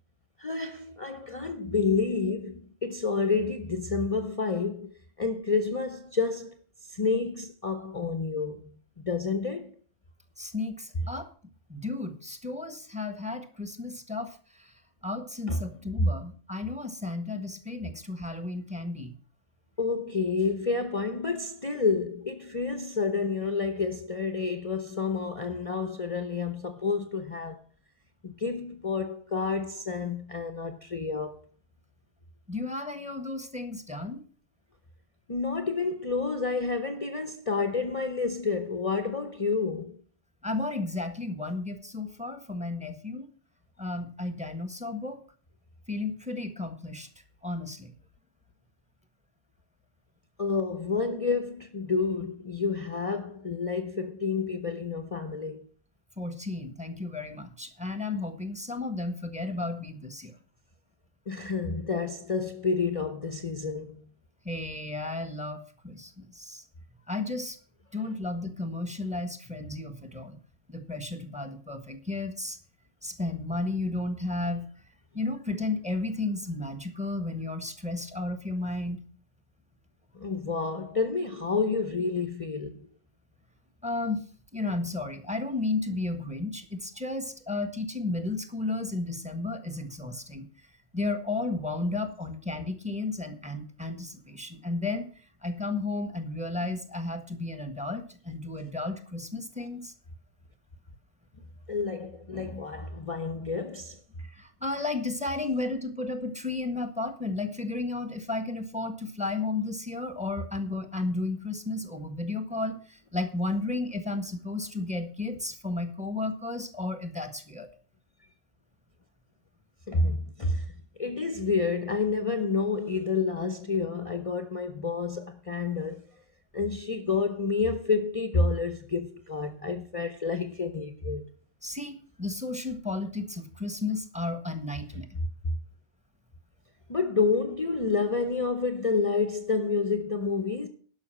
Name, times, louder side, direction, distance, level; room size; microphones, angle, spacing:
voice 1, 0.4-6.5 6.9-9.7 15.5-15.6 19.8-27.6 28.2-31.4 35.3-40.0 50.4-55.7 61.3-64.0 80.1-82.8 101.7-104.0 119.9-120.7 121.0-126.0 126.5-131.3 136.9-140.7, left 4 dB, 35° left, 0.9 m, -29 dB
voice 2, 10.4-11.3 11.7-14.3 14.6-14.7 15.0-19.1 32.5-34.2 40.4-43.3 43.8-45.2 45.9-47.1 47.4-47.9 56.2-60.3 64.4-66.6 67.1-67.6 67.9-70.4 70.7-72.6 73.0-74.7 75.1-79.0 83.8-84.2 84.5-90.5 90.9-95.1 95.4-99.9 103.0-103.1 104.2-117.7 131.6-135.2, left 2 dB, 5° right, 1.4 m, -33 dB
12.0 x 5.9 x 7.6 m
omnidirectional pair, 1.1 m